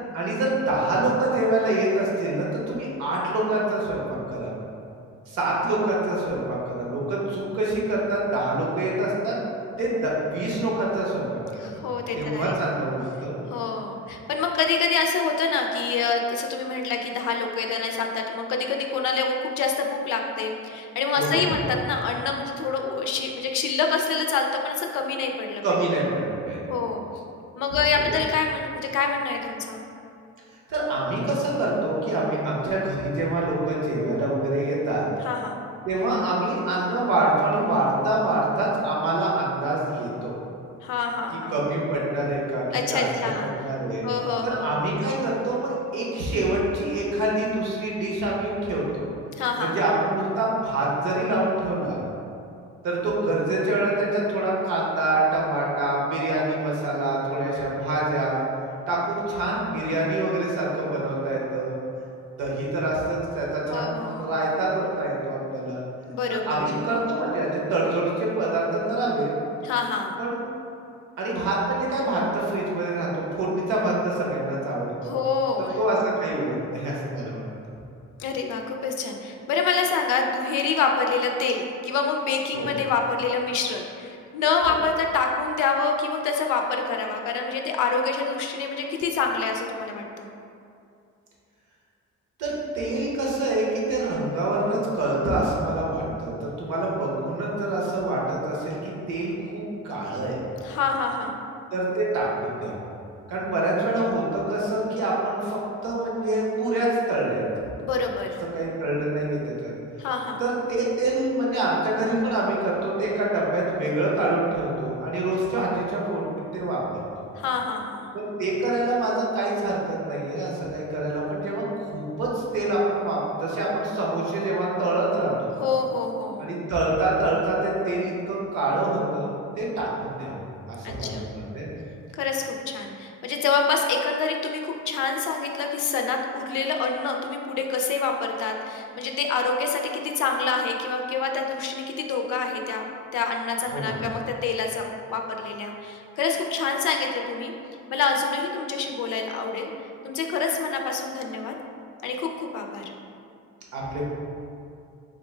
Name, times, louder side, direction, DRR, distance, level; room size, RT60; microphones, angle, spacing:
voice 1, 0.1-4.0 4.3-4.5 5.3-9.3 9.8-11.6 12.1-13.3 21.2-21.4 25.6-26.6 28.0-28.2 30.7-35.0 35.9-40.3 41.5-43.0 43.6-44.1 44.4-49.0 49.6-52.0 52.8-58.4 58.9-61.8 62.4-65.8 66.3-69.3 70.2-70.5 71.2-75.1 75.8-77.4 82.5-82.7 92.4-100.4 101.7-102.7 103.3-107.4 108.5-109.7 110.4-116.3 116.5-116.8 118.1-125.5 126.4-131.7 143.7-144.0 153.7-154.0, right 2 dB, 85° right, -4 dB, 0.8 m, -26 dB
voice 2, 11.6-12.6 13.5-25.6 26.7-27.0 27.6-29.8 35.2-35.6 40.8-41.6 42.7-43.6 44.0-44.7 49.4-49.8 63.7-64.3 66.1-66.6 69.6-70.1 75.0-75.8 78.2-90.3 100.6-101.4 107.8-108.4 110.0-110.4 117.4-118.1 125.6-126.5 130.8-131.3 132.1-142.9 143.1-147.5 147.9-149.7 150.0-151.6 152.0-152.9, left 5 dB, 80° left, 3 dB, 0.4 m, -26 dB
3.6 x 2.2 x 3.1 m, 2.5 s
cardioid pair, 90°, 30 cm